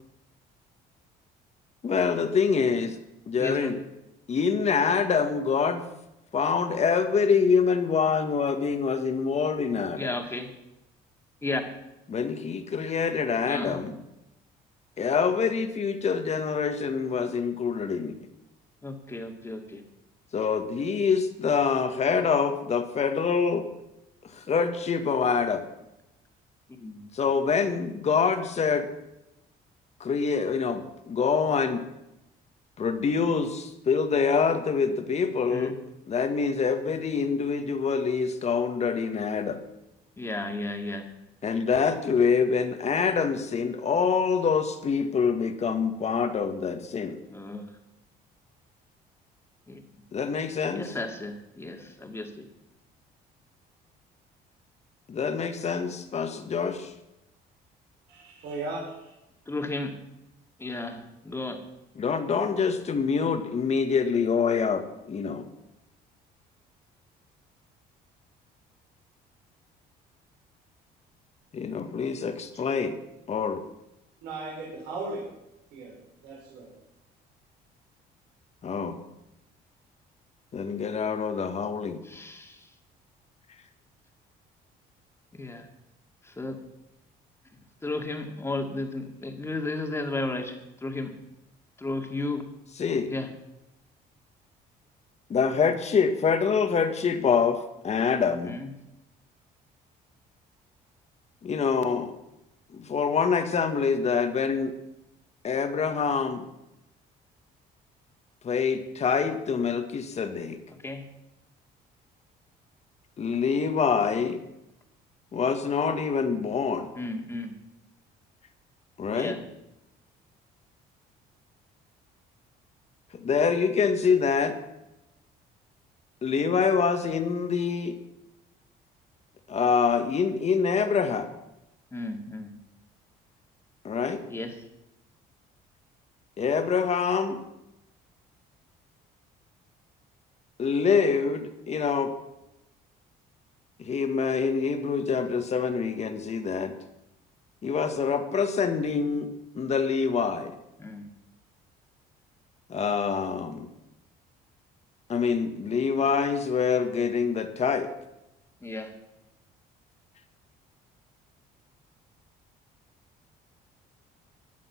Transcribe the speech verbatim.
Well, the thing is, just in Adam, God found every human being was involved in Adam. Yeah, okay. Yeah. When He created Adam, every future generation was included in it. Okay, okay, okay. So He is the head of the federal headship of Adam. Mm. So when God said, create, you know, go and produce, fill the earth with people, mm. that means every individual is counted in Adam. Yeah, yeah, yeah. And that way, when Adam sinned, all those people become part of that sin. Uh, Does that make sense? Yes, Pastor. Yes, obviously. Does that make sense, Pastor Josh? Oh, yeah. Through him. Yeah, go on. Don't, don't just mute immediately, oh yeah, you know. You know, please explain or... No, I mean, how do here? That's right. Oh. Then get out of the howling. Yeah. So, through him, all this, this is the Bible, right? Through him, through you. See. Yeah. The headship, federal headship of Adam. Mm-hmm. You know, for one example is that when Abraham paid tithe to Melchizedek, okay. Levi was not even born. Mm-hmm. Right? Yeah. There you can see that Levi was in the uh, in in Abraham. Mm-hmm. Right? Yes. Abraham lived, you know, he, in Hebrews chapter seven we can see that he was representing the Levi. Mm. Um, I mean, Levites were getting the tithe. Yeah.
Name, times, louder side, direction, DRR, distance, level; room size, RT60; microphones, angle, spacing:
voice 1, 1.8-3.0 3.3-3.8 4.3-5.8 6.3-10.1 12.1-14.0 15.0-18.2 20.3-23.7 24.3-25.6 27.1-28.9 30.0-31.8 32.8-35.7 36.1-39.6 41.4-47.2 50.1-50.9 55.1-56.9 62.0-65.5 71.5-73.0 73.3-73.6 78.6-79.0 80.5-82.0 92.8-93.1 95.3-97.6 97.8-98.6 101.4-102.1 102.7-104.7 105.4-106.5 108.4-110.6 113.2-114.4 115.3-116.9 119.0-119.4 123.1-124.6 126.2-127.9 129.5-131.3 133.8-134.2 136.4-137.4 140.6-142.1 143.8-146.7 147.6-149.3 149.5-150.6 152.7-153.7 155.1-157.9, left 6 dB, 40° left, 8 dB, 1.8 m, -25 dB
voice 2, 3.4-3.7 10.0-10.5 11.4-11.7 13.5-13.8 18.8-19.8 26.8-27.0 35.5-35.7 40.2-41.0 47.3-47.7 49.7-49.8 50.7-52.4 59.5-59.9 60.6-61.6 82.1-82.6 85.3-85.7 86.4-86.6 87.8-90.5 90.8-91.1 91.8-92.4 93.1-93.3 98.5-98.7 110.8-111.0 117.0-117.5 119.1-119.4 131.9-132.5 134.3-134.5 150.8-151.0 158.6-158.9, left 2 dB, 15° left, 4 dB, 2.4 m, -33 dB
voice 3, 58.1-59.1 74.2-75.3 75.7-75.9 76.2-76.7, right 2 dB, 85° right, -2 dB, 5.0 m, -36 dB
16.5 x 11.0 x 6.1 m, 0.90 s
cardioid pair, 110°, 17 cm